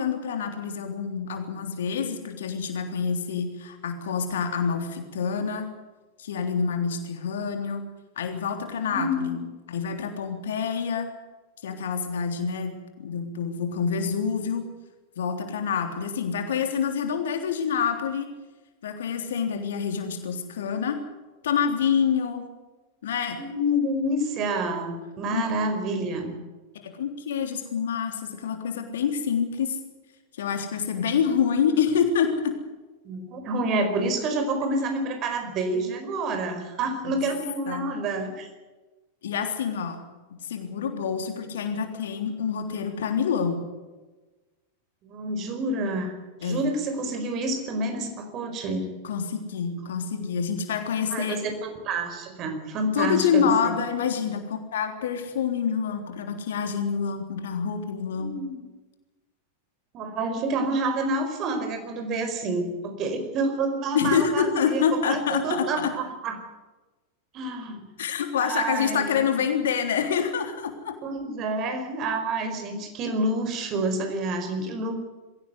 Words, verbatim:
para Nápoles algum, algumas vezes, porque a gente vai conhecer a costa amalfitana, que é ali no mar Mediterrâneo, aí volta para Nápoles, aí vai para Pompeia, que é aquela cidade, né, do, do vulcão Vesúvio, volta para Nápoles, assim, vai conhecendo as redondezas de Nápoles, vai conhecendo ali a região de Toscana, tomar vinho, né? Delícia! Maravilha! É, com queijos, com massas, aquela coisa bem simples, que eu acho que vai ser bem ruim. Ruim, é por isso que eu já vou começar a me preparar desde agora. Não quero ter nada. E assim, ó, segura o bolso, porque ainda tem um roteiro para Milão. Ai, jura? Jura que você conseguiu isso também nesse pacote? Consegui, consegui. A gente vai Ai, conhecer você é fantástica, tudo de fantástica você. moda. Imagina, comprar perfume em Milão, comprar maquiagem em Milão, comprar roupa em Milão. Vontade de ficar amarrada na alfândega quando vê assim, porque eu vou na mala vazia, comprar tudo. Vou achar que a gente tá Ai, querendo vender, né? pois é. Ai, gente, que luxo essa viagem, que luxo.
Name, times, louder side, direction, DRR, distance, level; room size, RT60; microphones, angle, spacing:
voice 1, 0.0-5.7 6.2-7.8 8.2-9.4 9.7-11.1 11.6-14.6 15.2-18.4 18.8-21.0 21.4-22.4 23.0-23.4 25.3-25.4 26.8-29.8 30.3-32.6 37.0-37.1 37.7-37.8 39.2-40.0 40.4-43.6 46.4-46.7 49.0-51.4 53.0-58.4 63.9-65.9 68.0-71.0, left 7 dB, 60° left, 5 dB, 3.5 m, -27 dB
voice 2, 8.8-9.4 23.4-26.3 33.0-38.5 45.0-46.1 46.4-48.9 51.1-53.7 58.1-58.6 59.9-66.4 67.3-67.8 68.4-69.2 71.0-74.9, right 2 dB, 35° right, 6 dB, 4.7 m, -28 dB
22.0 x 16.5 x 8.1 m, 1.2 s
figure-of-eight pair, 90°, 0 cm